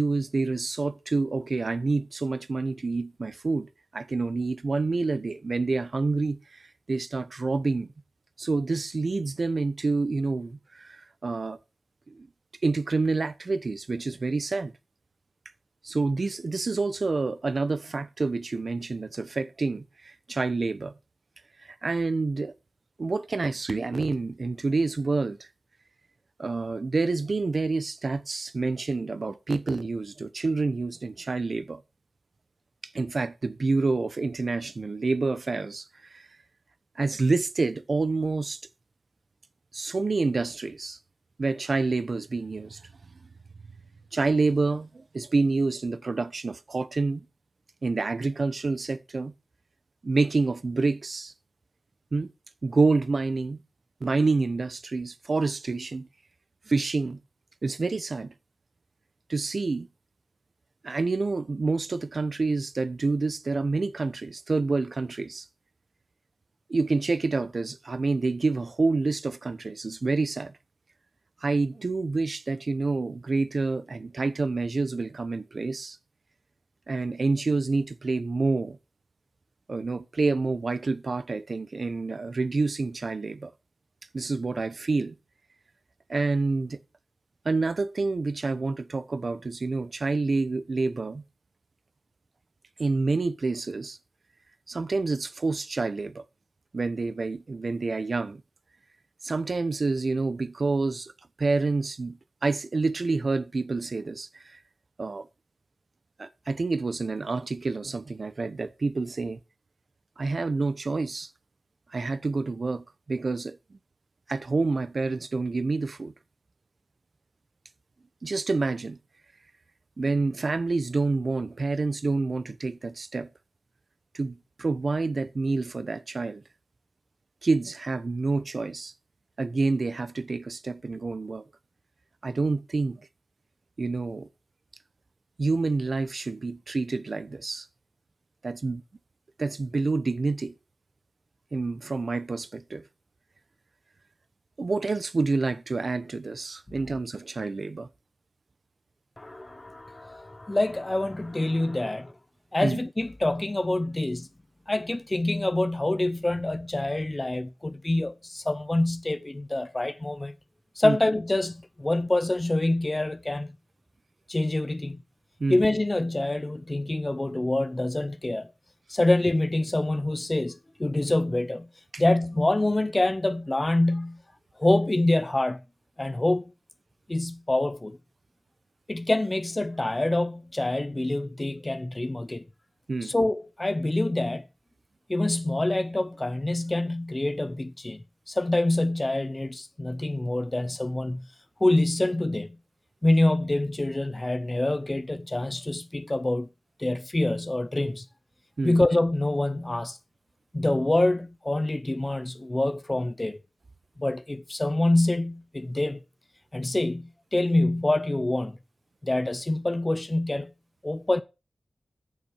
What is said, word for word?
do is they resort to, okay, I need so much money to eat my food, I can only eat one meal a day. When they are hungry, they start robbing. So this leads them into, you know, uh, into criminal activities, which is very sad. So this this is also another factor which you mentioned that's affecting child labor. And what can I say? I mean, in today's world, uh, there has been various stats mentioned about people used or children used in child labor. In fact, the Bureau of International Labor Affairs has listed almost so many industries where child labor is being used. Child labor is being used in the production of cotton, in the agricultural sector, making of bricks, hmm, gold mining, mining industries, forestation, fishing. It's very sad to see. And you know, most of the countries that do this, there are many countries, third world countries. You can check it out. There's, I mean, they give a whole list of countries. It's very sad. I do wish that, you know, greater and tighter measures will come in place, and N G Os need to play more, or, you know, play a more vital part, I think, in uh, reducing child labor. This is what I feel. And another thing which I want to talk about is, you know, child la- labor in many places. Sometimes it's forced child labor when they were- when they are young. Sometimes is, you know, because parents. I s- literally heard people say this. Uh, I think it was in an article or something I read that people say, I have no choice. I had to go to work because at home my parents don't give me the food. Just imagine when families don't want, parents don't want to take that step to provide that meal for that child. Kids have no choice. Again, they have to take a step and go and work. I don't think, you know, human life should be treated like this. That's that's below dignity in from my perspective. What else would you like to add to this in terms of child labor? Like, I want to tell you that as we keep talking about this, I keep thinking about how different a child life could be. Someone step in the right moment. Mm, Sometimes just one person showing care can change everything. mm, Imagine a child who thinking about what doesn't care, suddenly meeting someone who says you deserve better. That small moment can the plant hope in their heart, and hope is powerful. It can make the tired of child believe they can dream again. mm, So I believe that even small act of kindness can create a big change. Sometimes a child needs nothing more than someone who listen to them. Many of them children had never get a chance to speak about their fears or dreams mm, because of no one asked. The world only demands work from them. But if someone sit with them and say, tell me what you want, that a simple question can open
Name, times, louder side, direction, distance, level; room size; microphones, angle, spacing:
voice 1, 0.0-7.9 8.4-11.6 12.1-12.3 12.6-14.7 15.8-20.9 21.6-22.5 23.0-25.4 26.4-31.8 32.9-35.8 36.1-36.3 37.0-38.6 39.7-41.0 41.4-42.8 44.1-47.2 47.8-49.3 50.0-51.3 52.1-52.3 52.6-53.6 54.0-56.1 56.7-57.2 57.6-58.3 59.3-59.9 60.8-65.5 66.7-70.5 71.4-76.0 76.9-78.8 79.7-83.5 84.1-85.2 86.1-86.8 87.4-91.2 92.8-94.0 94.7-96.2 96.7-98.4 99.2-101.1 101.4-104.6 105.0-105.3 106.2-109.4 110.2-111.3 111.9-113.6 114.3-116.1 118.2-119.0 120.0-123.3 124.1-126.4 127.4-128.9 129.4-131.4 132.2-133.0 133.8-134.3 135.4-137.7 138.4-138.8 139.4-140.5 141.5-142.8 144.6-147.9 152.6-152.8 160.8-161.0 165.4-165.6 171.9-172.0 182.9-183.1 198.6-198.8, right 3 dB, 55° right, 0.9 m, -28 dB
voice 2, 149.2-152.1 152.5-154.3 154.7-160.3 160.8-163.5 164.3-165.0 165.5-168.5 168.9-171.7 172.0-174.2 174.6-175.6 176.0-176.5 177.1-178.0 178.9-182.5 183.0-184.5 185.1-191.3 191.6-192.6 193.0-196.5 196.8-198.1 198.6-200.0 200.5-203.4 204.0-206.0 206.5-208.6 209.0-210.5 210.8-211.2, left 2 dB, 25° left, 0.7 m, -26 dB
8.1 x 7.4 x 6.4 m
wide cardioid pair, 75°, 0 cm